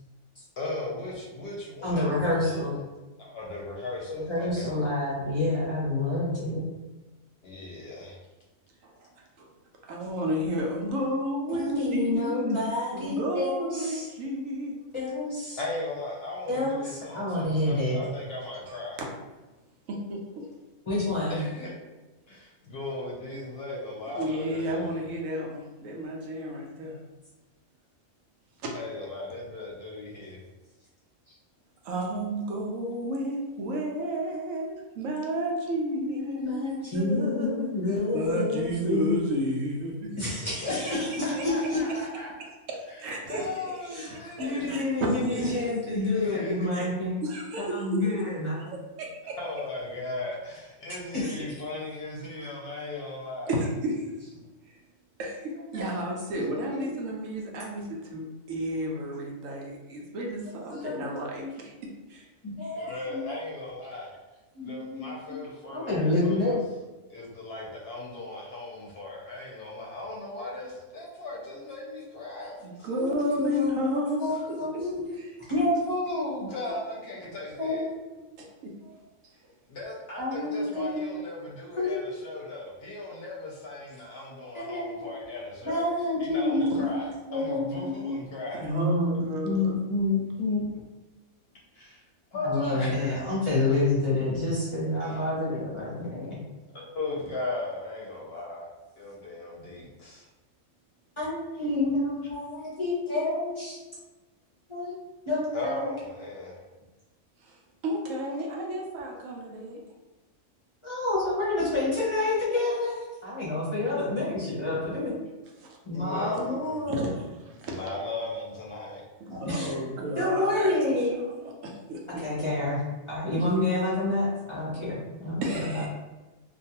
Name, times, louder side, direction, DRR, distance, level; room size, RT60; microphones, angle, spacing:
voice 1, 0.6-2.8 3.2-4.7 7.4-8.2 15.6-19.0 21.3-21.7 22.3-25.0 28.7-30.4 40.6-42.5 42.9-44.8 45.3-45.6 46.1-46.5 49.4-53.6 62.7-64.1 64.6-66.6 67.1-72.9 73.3-73.5 75.9-77.9 79.7-85.8 86.2-88.7 91.7-92.0 92.3-93.2 95.0-95.2 96.7-98.7 98.9-100.3 105.5-106.6 115.9-116.8 117.7-119.0, left 2 dB, 60° left, -3 dB, 0.7 m, -37 dB
voice 2, 1.8-2.7 4.1-6.7 11.5-14.1 14.9-15.6 16.5-18.0 20.9-21.4 31.3-31.4 36.1-39.2 40.2-40.9 41.2-41.8 43.9-47.1 47.7-48.7 51.1-51.3 55.7-56.9 60.6-61.5 62.4-63.3 64.5-65.1 65.7-66.6 73.0-75.1 75.5-75.8 77.6-77.8 80.2-81.1 81.8-82.0 84.5-85.0 85.6-87.0 87.3-88.2 88.6-90.7 92.4-96.4 101.2-103.8 104.7-104.9 105.3-105.9 110.8-115.1 115.8-117.1 119.3-119.7 120.2-121.2 122.1-122.8 123.1-125.9, left 2 dB, 30° left, -8 dB, 0.6 m, -28 dB
voice 3, 9.8-12.6 12.9-14.8 18.7-18.8 19.9-20.5 24.2-27.0 28.6-28.7 31.8-37.7 38.1-40.1 41.3-41.5 42.7-43.6 44.1-45.7 46.7-46.9 47.2-48.3 48.7-49.4 53.5-54.8 55.2-62.3 72.6-74.8 75.2-75.3 78.4-79.0 86.7-86.8 88.5-89.8 107.4-107.6 107.8-109.8 115.6-115.7 116.3-117.8 119.2-120.7 121.4-122.5 123.4-123.5 125.4-125.9, equal, 80° right, 0 dB, 1.0 m, -32 dB
2.5 x 2.3 x 2.8 m, 1.2 s
omnidirectional pair, 1.3 m